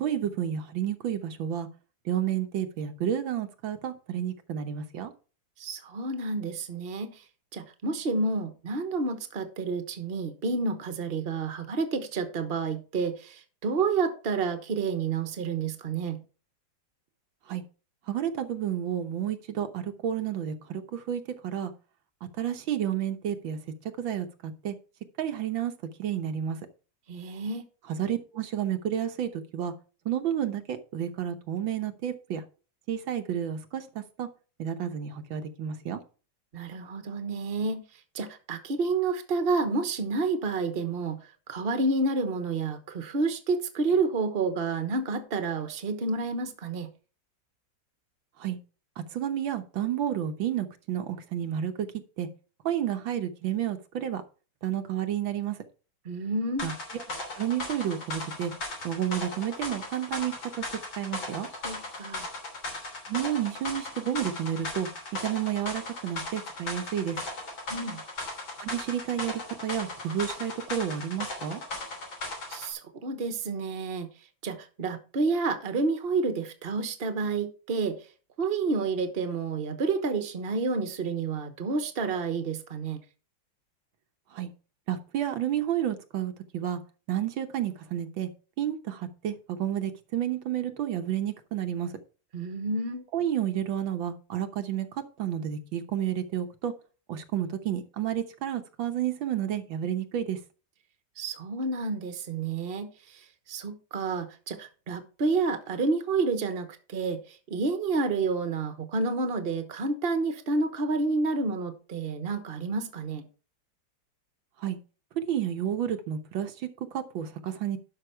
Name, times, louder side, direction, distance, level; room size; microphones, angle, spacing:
voice 1, 0.0-1.7 2.1-5.1 17.5-17.6 18.1-21.7 22.4-23.6 24.0-24.8 25.2-25.7 26.0-26.6 27.9-29.7 30.1-32.4 32.9-34.3 34.6-36.0 48.4-48.6 49.1-51.9 52.2-52.3 52.6-54.2 54.6-55.6 56.6-56.7 57.3-58.5 58.8-60.7 61.0-61.5 63.1-64.9 65.2-67.2 68.6-71.6 84.3-84.5 84.9-86.8 87.1-88.3 88.6-92.0 93.1-96.7 97.1-100.4 114.6-114.8 115.2-117.8, right 10 dB, 90° right, 1.8 m, -31 dB
voice 2, 5.6-7.2 7.5-16.2 27.1-27.6 36.5-37.8 38.1-41.2 41.5-46.9 56.0-56.7 61.6-62.3 67.7-68.0 72.5-74.1 74.4-78.0 78.4-83.0 92.3-93.0 101.2-113.3, right 3 dB, 35° right, 1.2 m, -29 dB
sound 1, 56.6-72.7, left 2 dB, 90° left, 3.8 m, -37 dB
11.5 x 5.8 x 4.5 m
omnidirectional pair, 2.1 m